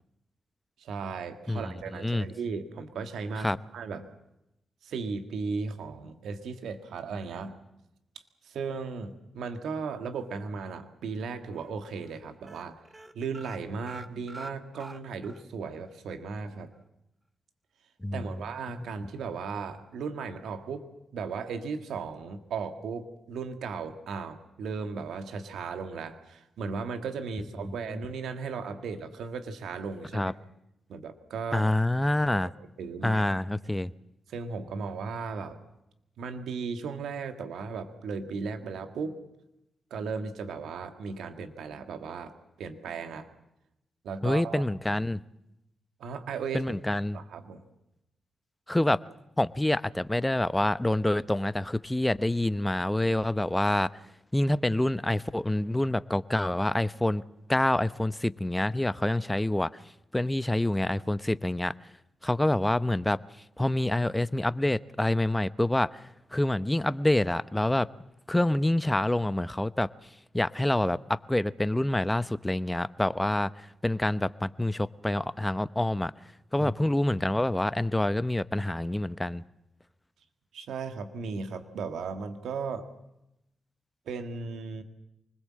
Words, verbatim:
ใช่พอือหลังจากนั้นใช่ไหมพี่มผมก็ใช้มาครับสักประมาณแบบสี่ปีของ เอส ยี่ สิบเอ็ด Plus อะไรเงี้ยซึ่งมันก็ระบบการทำงานอะปีแรกถือว่าโอเคเลยครับแบบว่าลื่นไหลมากดีมากกล้องถ่ายรูปสวยแบบสวยมากครับอืแต่เหมือนว่ามการที่แบบว่ารุ่นใหม่มันออกปุ๊บแบบว่า เอ ยี่ สิบ สองออกปุ๊บรุ่นเก่าอ้าวเริ่มแบบว่าช้าๆลงแล้วเหมือนว่ามันก็จะมีอืซอฟต์แวร์นู่นมนี่นั่นให้เราอัปเดตแล้วเครื่องก็จะช้าลงใช่ไหม ครับเหมือนแบบก็อ่าซื้ออ่าใหม่โอเคซึ่งผมก็มองว่าแบบมันดีช่วงแรกแต่ว่าแบบเลยปีแรกไปแล้วปุ๊บก็เริ่มที่จะแบบว่ามีการเปลี่ยนไปแล้วแบบว่าเปลี่ยนแปลงอะแล้วก็เฮ้ยเป็นเหมือนกันอ๋อ เป็ iOS นเหมือนกันเหรอครับผมคือแบบของพี่อะอาจจะไม่ได้แบบว่าโดนโดยตรงนะแต่คือพี่อะได้ยินมาเว้ยว่าแบบว่ายิ่งถ้าเป็นรุ่น iPhone รุ่นแบบเก่าๆแบบว่า iPhone เก้า iPhone สิบอย่างเงี้ยที่แบบเขายังใช้อยู่อะเพื่อนพี่ใช้อยู่ไง iPhone สิบอย่างเงี้ยเขาก็แบบว่าเหมือนแบบพอมี iOS มีอัปเดตอะไรใหม่ๆปุ๊บว่าคือเหมือนยิ่งอัปเดตอะแล้วแบบเครื่องมันยิ่งช้าลงอะเหมือนเขาแบบอยากให้เราอะแบบอัปเกรดไปเป็นรุ่นใหม่ล่าสุดอะไรเงี้ยแบบว่าเป็นการแบบมัดมือชกไปทางอ้อมๆอะ ก็แบบเพิ่งรู้เหมือนกันว่าแบบว่า Android ก็มีแบบปัญหาอย่างนี้เหมือนกันใช่ครับมีครับแบบว่ามันก็เป็น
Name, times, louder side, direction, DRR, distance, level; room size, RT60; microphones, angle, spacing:
voice 1, 0.8-4.1 4.8-7.6 8.4-12.8 13.1-16.7 18.1-20.9 21.1-30.3 30.9-31.7 32.4-32.5 32.8-33.2 34.3-35.6 36.2-39.2 39.9-42.3 42.6-43.3 44.0-44.7 46.0-46.7 47.1-47.7 76.6-76.7 80.5-82.9 84.1-84.8, right 5 dB, 80° right, 8 dB, 1.9 m, -36 dB
sound 1, 10.6-11.2 11.5-11.7 12.0-12.2 12.4-15.5 15.8-15.9 16.3-16.4, right 1 dB, 20° right, 1.6 m, -47 dB
voice 2, 18.0-18.4 27.6-27.7 30.1-30.3 31.5-32.5 33.0-33.9 44.2-45.2 46.5-47.2 48.7-49.0 49.4-53.9 54.3-57.2 57.5-59.8 60.1-61.7 62.2-63.2 63.6-66.0 66.3-67.9 68.3-69.9 70.3-76.1 76.5-79.4, left 1 dB, 15° left, 16 dB, 0.9 m, -27 dB
24.5 x 20.5 x 7.6 m, 0.87 s
supercardioid pair, 40°, 0 cm